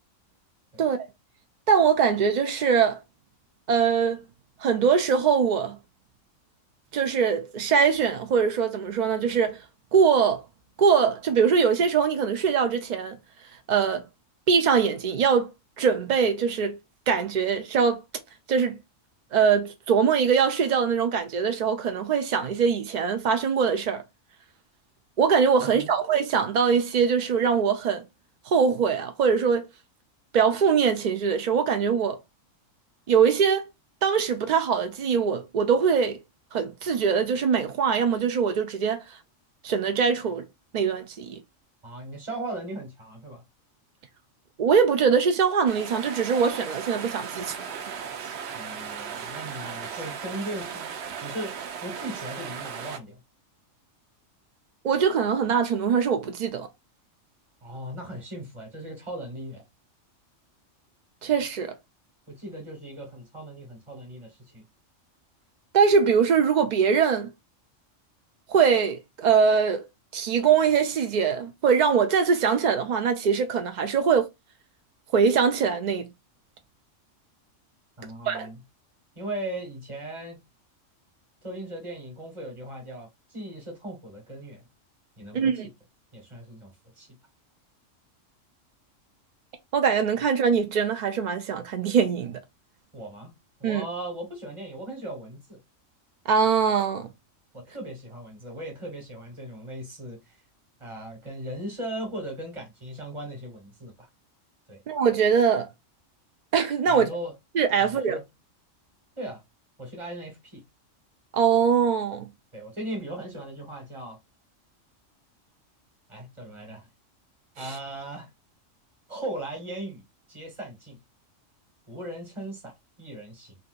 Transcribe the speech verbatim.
对，但我感觉就是，呃，很多时候我就是筛选，或者说怎么说呢，就是过过，就比如说有些时候你可能睡觉之前，呃，闭上眼睛要准备，就是感觉是要就是呃琢磨一个要睡觉的那种感觉的时候，可能会想一些以前发生过的事儿。我感觉我很少会想到一些就是让我很后悔啊，或者说比较负面情绪的事。我感觉我有一些当时不太好的记忆，我我都会很自觉的，就是美化，要么就是我就直接选择摘除那段记忆。啊，你消化能力很强是吧？我也不觉得是消化能力强，这只是我选择性的不想记起。嗯，那你会针对它，只是不记起来就能把它忘掉。我觉得可能很大程度上是我不记得，哦，那很幸福哎，这是一个超能力哎，确实。不记得就是一个很超能力、很超能力的事情。但是比如说，如果别人会呃提供一些细节，会让我再次想起来的话，那其实可能还是会回想起来那一段。嗯，因为以前周星驰的电影《功夫》有句话叫"记忆是痛苦的根源"，你能不记嗯，得，也算是一种福气吧。我感觉能看出来你真的还是蛮喜欢看电影的。我吗？嗯，我我不喜欢电影，我很喜欢文字。啊，我特别喜欢文字，我也特别喜欢这种类似啊、呃跟人生或者跟感情相关的一些文字吧。对，那我觉得，那我觉得很多是 啊，F 人。你说，对啊，我是个 I N F P。哦，对，我最近比如很喜欢的一句话叫，哎，叫什么来着？啊、后来烟雨皆散尽，无人撑伞一人行。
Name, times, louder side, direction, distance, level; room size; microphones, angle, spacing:
voice 1, 1.7-3.0 3.7-4.2 4.6-5.8 6.9-9.6 9.9-10.4 10.8-13.2 13.7-14.0 14.5-15.5 15.8-16.8 17.1-18.0 18.5-18.8 19.3-24.0 25.2-28.0 28.5-29.6 30.3-32.2 33.1-33.7 34.0-36.2 36.5-39.2 39.6-40.4 40.7-41.4 44.6-47.6 54.8-56.7 61.2-61.7 65.7-67.3 68.5-69.9 70.1-74.3 75.1-76.1 78.3-78.5 85.3-85.7 89.7-92.4 93.6-93.8 96.3-97.1 104.9-105.7 106.5-107.1 107.5-108.2 111.3-112.3 117.6-117.7, right 6 dB, 80° right, 0.4 m, -22 dB
voice 2, 25.6-25.9 41.8-43.4 48.5-51.5 51.8-53.2 57.6-59.6 62.3-64.6 78.0-78.6 79.2-80.4 81.4-84.6 85.2-85.7 86.1-87.1 92.9-93.3 93.6-95.6 97.5-100.4 100.8-104.1 104.7-104.8 106.9-107.3 107.8-108.2 109.2-109.4 109.8-110.6 112.5-114.2 116.1-116.9 117.6-118.3 119.1-120.0 120.3-121.0 121.9-123.5, right 1 dB, 25° right, 1.2 m, -38 dB
sound 1, 45.7-53.0, right 7 dB, 65° right, 0.8 m, -36 dB
3.4 x 2.6 x 2.4 m
omnidirectional pair, 1.3 m